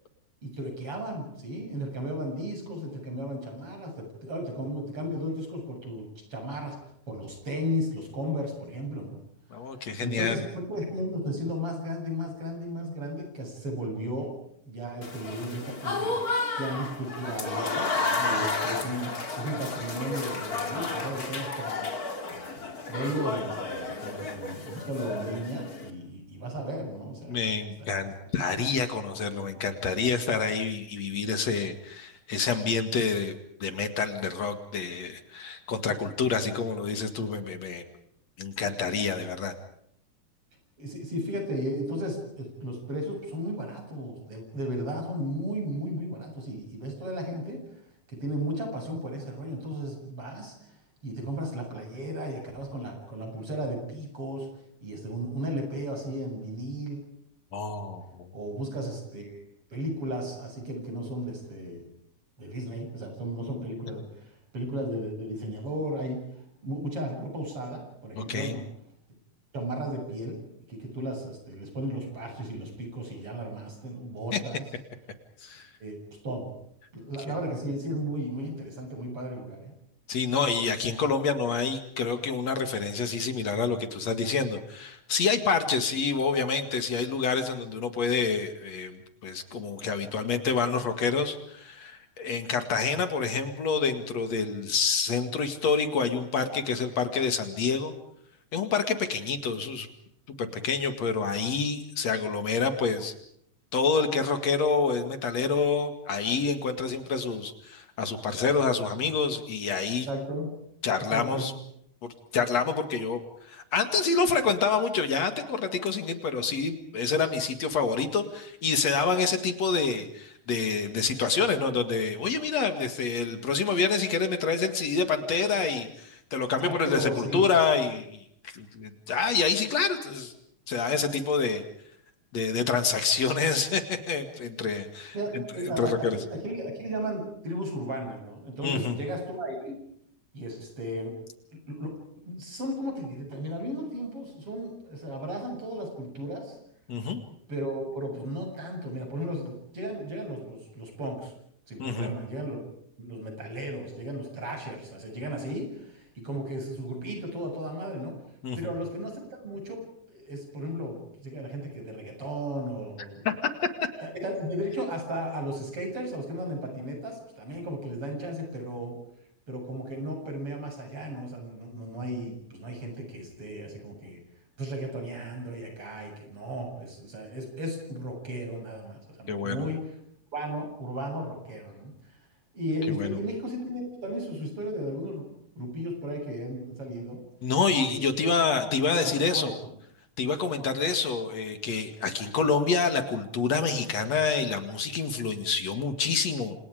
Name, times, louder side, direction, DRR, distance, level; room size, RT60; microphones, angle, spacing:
voice 1, 0.4-6.8 7.1-9.2 10.0-14.3 14.7-16.1 16.6-21.9 22.9-27.4 27.8-28.1 40.8-47.6 48.1-50.5 51.0-54.5 54.8-57.0 58.3-59.3 59.7-61.8 62.4-64.0 64.5-66.2 66.6-68.6 69.5-70.4 70.7-74.6 75.8-76.0 76.2-76.5 76.9-79.7 110.1-110.5 111.1-111.6 126.6-127.5 135.1-139.8 140.3-141.2 141.5-141.9 142.2-146.6 147.5-151.3 151.7-152.6 153.0-158.2 158.6-163.2 164.0-169.0 169.5-174.2 174.6-179.8 180.3-182.2 182.5-187.2 187.8-188.3 188.9-189.6, equal, 45° right, 3 dB, 8.7 m, -34 dB
voice 2, 9.5-10.4 27.3-33.3 33.6-37.8 38.4-39.5 57.5-58.3 68.2-68.6 74.3-74.4 75.4-75.7 80.1-97.9 98.5-99.9 100.3-103.1 103.7-110.1 110.8-111.5 112.3-113.2 113.5-130.3 130.7-131.6 132.3-135.4 135.8-136.2 138.6-139.0 146.9-147.2 151.8-152.1 158.4-158.7 163.2-163.3 179.3-179.7 182.9-183.2 187.4-189.5 190.2-196.5, left 5 dB, 60° left, 8 dB, 3.2 m, -27 dB
Applause / Crowd, 15.0-25.9, left 3 dB, 30° left, 2.6 m, -32 dB
30.0 x 27.5 x 5.1 m, 0.70 s
omnidirectional pair, 3.5 m